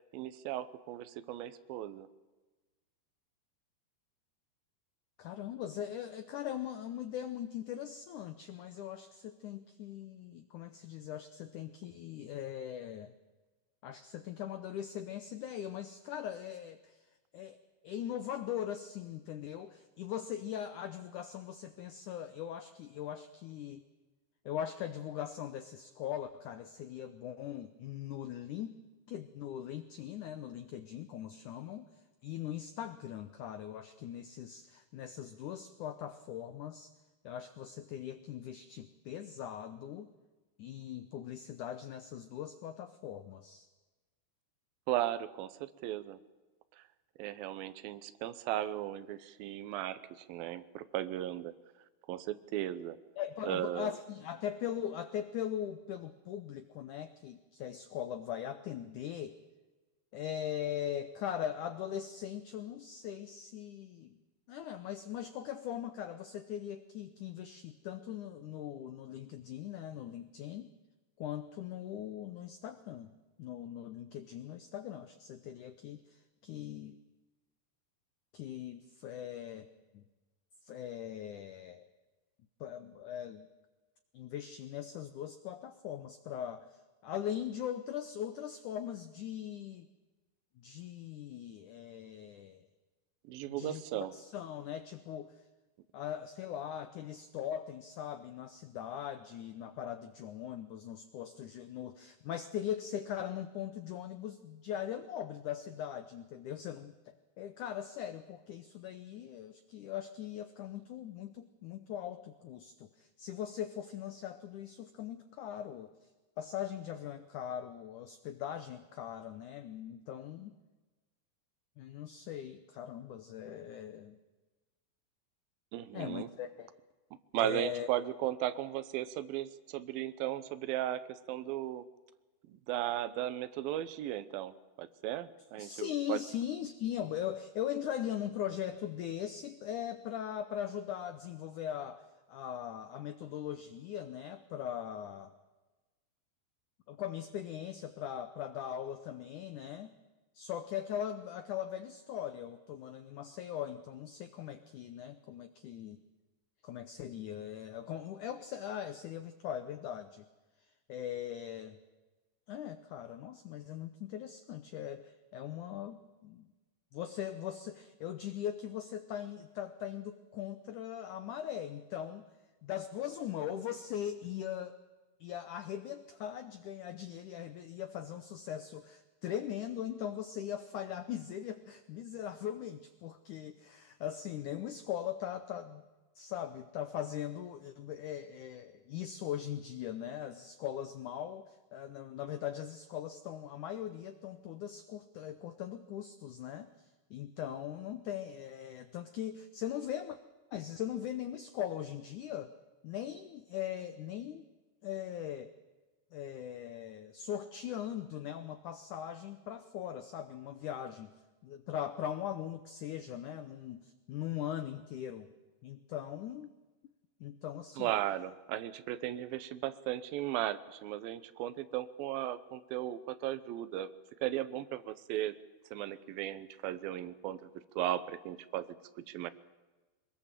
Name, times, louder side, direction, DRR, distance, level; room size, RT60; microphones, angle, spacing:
voice 1, 0.1-2.1 44.9-46.2 46.8-46.9 47.2-51.5 52.1-53.0 53.4-53.9 93.2-94.1 125.7-126.3 127.3-131.8 132.5-136.2 217.8-223.9 224.2-225.3 225.7-227.5 227.8-228.7 229.0-229.3, right 13 dB, 75° right, 13 dB, 2.4 m, -36 dB
voice 2, 5.2-13.1 13.8-17.1 17.3-17.6 17.8-23.8 24.5-28.8 29.1-36.9 37.2-40.1 40.6-43.7 53.2-59.4 60.1-64.2 64.5-70.7 71.2-77.0 78.3-79.7 79.9-80.0 80.6-81.9 82.6-83.5 84.1-89.9 90.6-92.7 93.5-95.4 95.9-116.1 116.4-120.6 121.8-124.2 125.9-126.7 127.4-127.9 135.6-145.3 146.9-150.0 150.3-156.0 156.6-160.3 160.9-161.8 162.5-166.5 166.9-172.2 172.6-174.8 175.2-185.8 186.2-200.2 200.5-202.5 202.8-204.5 204.8-205.5 206.1-211.1 211.4-215.3 215.6-216.5 217.2-217.9, left 10 dB, 85° left, 10 dB, 1.7 m, -40 dB
23.0 x 20.5 x 7.5 m, 1.2 s
omnidirectional pair, 4.8 m